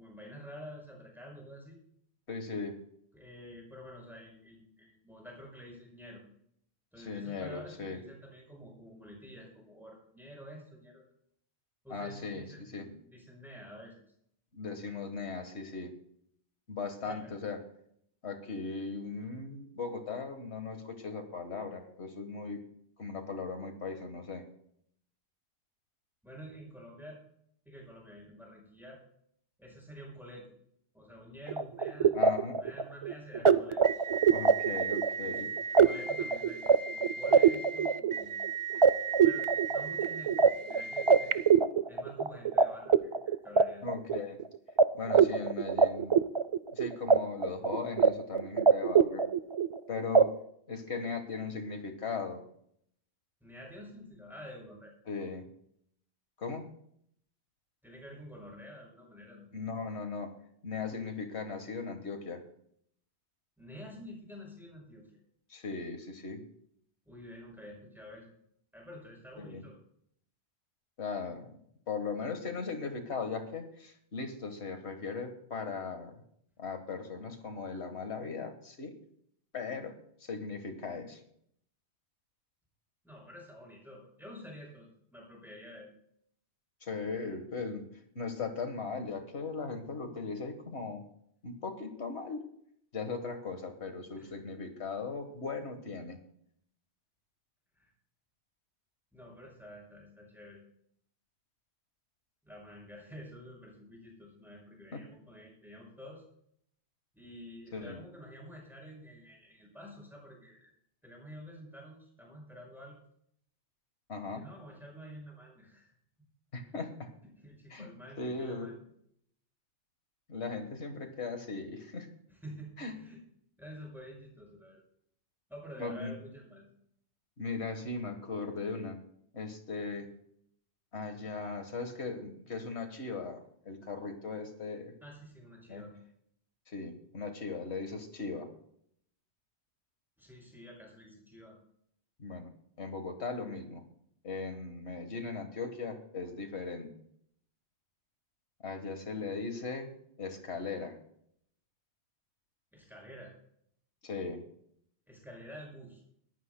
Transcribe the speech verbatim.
como en vainas raras, atracando, cosas así. Sí, sí, Eh, pero bueno, o sea, en, en- en Bogotá creo que le dicen ñero. Entonces, sí, esas ñero, palabras se sí. utilizan también como, como muletillas, como or- ñero esto, ñero. Ah, Ustedes sí, sí, dicen, sí. dicen nea a veces. Decimos nea, sí, sí. Bastante, o Acá, sea, aquí en Bogotá uno no escucha esa palabra. Eso es muy, como una palabra muy paisa, no sé. bueno, en Colombia, sí que en Colombia, en Barranquilla, ese sería un coleto. O sea, un ñero, un nea, Ah, una, una nea sería el coleto. ok, ok. Coleto también sería como cole esto, como... Pero no mucha gente. Mira que es, es, es más como gente de barrio que, que, que hablaría así. Ok. Bueno, sí, en Medellín, sí, como los jóvenes o también gente de barrio. Pero es que nea tiene un significado. Nea tiene un significado. Ah, de gonorrea. Sí. ¿Cómo? Tiene que ver con gonorrea de alguna manera, ¿no? No, no, no. Nea significa nacido en Antioquia. Nea significa nacido en Antioquia. Sí, sí, sí. Uy, ve, nunca había escuchado eso. Ah, pero entonces está Sí. bonito. O sea, por lo menos tiene un significado, ya que, listo, se refiere para a personas como de la mala vida, sí, pero significa eso. No, pero está bonito. Yo usaría entonces, me apropiaría de él. Sí, pues, no está tan mal, ya que la gente lo utiliza ahí como un poquito mal, ya es otra cosa, pero su significado bueno tiene. No, pero está, está, está chévere. La manga, eso me pareció muy chistoso una vez porque veníamos con él, veníamos todos y era Sí, como que nos íbamos a echar en, en, en el paso, o sea, porque teníamos ahí donde sentarnos, estábamos esperando algo. Y ajá. no, vamos a echarnos ahí en la manga. Y chico, al manga, que la Sí, manga. la gente siempre queda así. Eso fue bien chistoso, la verdad. No, pero debe No, haber mi- muchas más. mira, sí, me acordé de una. Este, allá, ¿sabes qué, qué es una chiva? El carrito este, Ah, sí, sí, una eh, chiva. sí, una chiva, le dices chiva. Sí, sí, acá se le dice chiva. Bueno, en Bogotá lo mismo. En Medellín, en Antioquia, es diferente. Allá se le dice escalera. Escalera. Sí, Escalera del bus.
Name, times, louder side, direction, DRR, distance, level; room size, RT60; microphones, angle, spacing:
voice 1, 0.0-1.8 3.1-6.2 6.9-11.0 11.8-14.0 17.0-17.3 26.2-27.2 27.7-29.0 29.6-30.5 30.9-32.1 32.5-33.8 35.2-35.4 35.8-38.4 39.2-41.3 41.9-43.9 53.4-54.9 57.8-59.5 63.6-65.2 67.1-68.3 68.7-69.8 83.0-85.9 87.1-87.4 94.2-94.3 97.8-97.9 99.1-100.6 102.4-106.2 107.1-110.7 111.0-113.0 114.2-115.9 117.4-118.8 122.3-123.2 123.6-124.8 125.5-126.7 135.0-136.0 140.2-141.6 152.7-153.3 155.1-156.0, equal, ahead, -2 dB, 6.1 m, -49 dB
voice 2, 2.3-2.8 7.0-8.0 11.9-12.9 14.5-15.9 16.7-17.6 18.2-22.6 23.0-24.4 32.1-32.6 33.4-33.5 34.3-35.5 43.8-44.4 44.9-46.1 46.7-49.3 49.9-50.3 50.7-52.4 55.1-55.4 56.4-56.6 59.5-60.3 60.6-62.4 65.5-66.4 69.4-69.6 71.0-71.5 71.9-76.1 76.6-78.9 79.5-79.9 80.3-81.2 86.8-87.9 88.1-91.0 91.4-92.4 92.9-96.2 104.9-105.0 107.7-108.0 114.1-114.4 116.5-117.1 117.7-117.9 118.2-118.7 120.3-122.1 122.8-122.9 125.8-126.1 127.4-129.0 129.3-130.1 130.9-133.4 133.6-134.9 135.7-135.8 136.7-138.5 142.2-142.5 142.8-143.8 144.2-146.9 148.6-149.9 150.2-151.0 154.0-154.4, left 4 dB, 75° left, 6 dB, 1.7 m, -38 dB
sound 1, 31.5-42.6 42.9-44.4 44.8-44.9 45.1-47.2 47.4-48.1 48.3-49.8 50.1-50.2, right 6 dB, 50° right, 0.4 m, -24 dB
21.5 x 14.5 x 2.2 m, 0.69 s
omnidirectional pair, 1.1 m